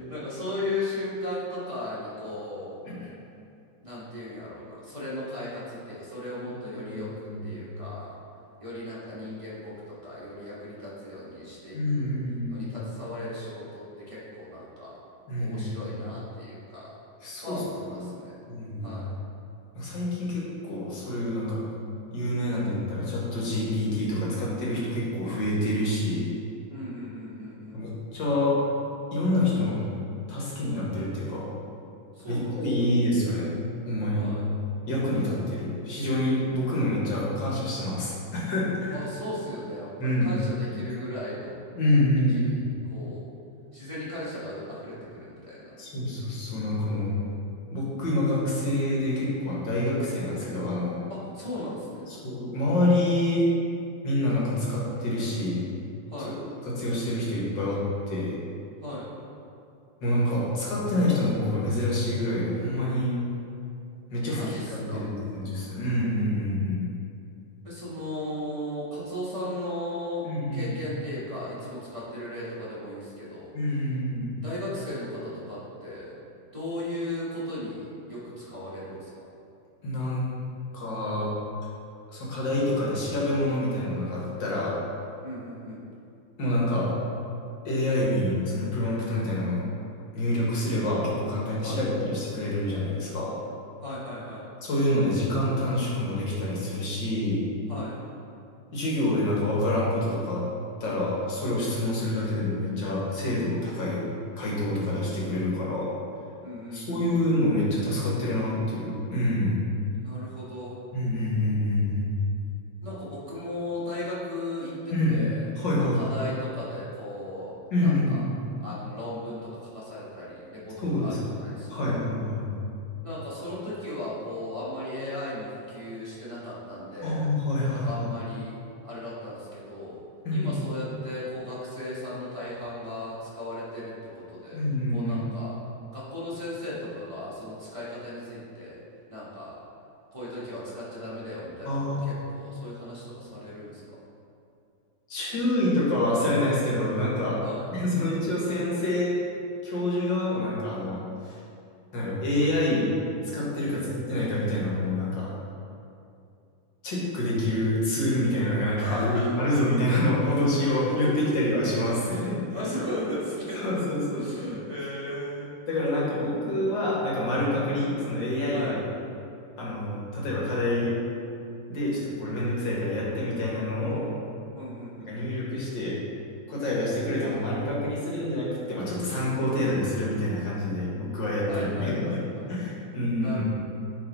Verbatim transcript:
なんかそういう瞬間とかにこう、なんていうんやろうな、それの開発っていうか、それをもっとより良くっていうか、よりなんか人間っぽくとか、より役に立つようにしていくのに携われる仕事って結構なんかうんうん。面白いなっていうか、は思いそうですね。ますね。うん。は最近結構そういうなんか有名なんで言ったらチャット ジーピーティー とか使ってる人結構増えてるし、い。うんうんうんうんうん。めっちゃいろんな人の助けになってるっていうか、めっちゃそうそいいですよね。ほんまう。に。はい。役に立ってる。非常に僕もめっちゃ感謝してます。あ、そうっすよね。やっぱり感うん。謝できるぐらいの、うんうんできる、うん。こう、自然に感謝が溢れてくるみたいな。そうそうそう。なんかもう、僕今学生で結構あの大学生なんですけど、あの、あ、そうなんですね。そう、周りみんななんか使ってるし、そう、はい。活用してる人いっぱいおって、はい。もうなんか使ってない人の方が珍しいぐらいで、ほんまにめっちゃ普マジっ及になってるっすか？て感じですね。うんうんえ、その、カツオさんのうんうん。うん経験っていうか、いつも使ってる例とかでもいいんですけど、うんうん。うんうん大学生の方とかって、どういうことによく使われるんですか？うん。なんか、その課題とかで調べ物みたいなのがあったら、うんうんうん。もうなんか エーアイ にそのプロンプトみたいなのを入力すれば結構簡単に調はい。べたりしてくれるじゃないですか。はいはいはい。そういうので時間短縮もできたりするし、はい。授業でなんかわからんこととかあったら、それを質問するだけでもめっちゃ精度の高い回答とか出してくれるから、うんうんうんそういうのめっちゃ助かってるなっていう。うん。うん。なるほど。うんうんうんなんか僕も大学行ってうんうん。うん。て、まあはいはいはい。課題とかでこう、うんうんうなんか、ん。あの論文とか書かされたり、レポートとそうですね。かあるじゃないですはいか。はいはい。なんかその時はこう、あんまり エーアイ も普及してなかったんああ、で、はいなんかあはいはい。んまりあれだったんですけど、うんうん。今そうやってこう学生さんの大半が使われてるってことで、うんうんこうなんうんか学校の先生とかがその使い方について、なんかこういう時は使っちゃダメだよみたいなのって結あ構そういうあ、話とかされるんですか？注意とかはされないですけど、なんか、はい。その一応先生、教授側もなんかあの、なんやろ、エーアイ 使ってるか使ってないかみたいなのをなんか、チェックできるツールみたいなのがなんかある、あるぞみたいなの脅しを言ってきたりはしますよね。あ、そうなんですね。そうそうそうそう。へえ。だからなんか僕は、なんか丸パクリ、その エーアイ はい。が、あの、例えば課題でちょっとこれめんどくさいからやってみたいなのを、うんうんうん。なんか入力して答え出してくれたのを丸パクリするんじゃなくて、まあちょっと参考程度にするみたいな感じで僕はやってる。はいはいはいはい。うんうんうなん、ん。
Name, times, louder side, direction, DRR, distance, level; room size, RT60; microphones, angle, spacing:
voice 1, 0.1-2.8 3.8-8.1 8.6-12.2 12.5-14.9 15.4-16.9 17.4-18.3 18.8-19.2 26.7-27.8 32.1-32.6 34.1-34.4 38.9-41.5 42.3-42.6 42.9-43.2 43.7-45.7 46.8-47.4 51.1-52.0 56.1-56.4 58.8-59.1 64.2-65.1 67.6-73.5 74.4-76.1 76.5-79.1 85.2-85.8 91.6-91.8 93.8-94.5 97.7-98.0 106.4-107.5 110.0-110.8 112.8-115.4 115.8-117.5 117.8-118.2 118.6-122.0 123.0-127.3 127.7-128.5 128.8-130.0 130.3-134.6 134.9-135.5 135.9-138.8 139.1-139.6 140.1-143.8 147.4-147.7 153.6-153.9 158.8-159.5 160.2-161.3 161.9-163.6 164.1-165.5 168.5-168.8 174.5-175.3 181.5-182.5 183.2-183.4, left 1 dB, 20° right, -9 dB, 1.5 m, -36 dB
voice 2, 6.7-7.4 11.7-12.8 15.3-15.9 17.2-17.6 17.9-18.1 18.5-19.0 19.7-21.6 22.1-26.3 27.7-28.6 29.1-29.8 30.3-31.5 32.3-33.5 33.9-34.3 34.9-39.0 40.0-40.3 41.8-42.7 45.8-47.1 47.7-51.0 52.1-53.5 54.0-55.6 56.2-56.3 56.6-58.4 60.0-63.2 64.1-66.9 70.2-70.8 73.5-74.3 79.8-80.2 80.7-81.3 82.1-84.8 86.4-86.9 87.7-89.6 90.1-93.3 94.6-97.4 98.7-100.5 100.8-104.0 104.4-105.9 106.7-109.5 110.9-112.1 114.9-115.2 115.6-116.2 117.7-118.3 120.8-121.3 121.7-122.6 127.0-128.1 130.2-130.7 134.5-135.3 141.6-142.1 145.1-147.4 147.7-149.2 149.6-151.4 151.9-152.9 153.3-155.3 156.8-162.6 163.5-164.5 165.7-168.8 169.6-170.9 171.7-174.1 175.1-176.0 176.5-182.2 182.5-183.4, left 1 dB, 70° left, -5 dB, 2.2 m, -27 dB
9.9 x 4.2 x 4.1 m, 2.6 s
omnidirectional pair, 2.1 m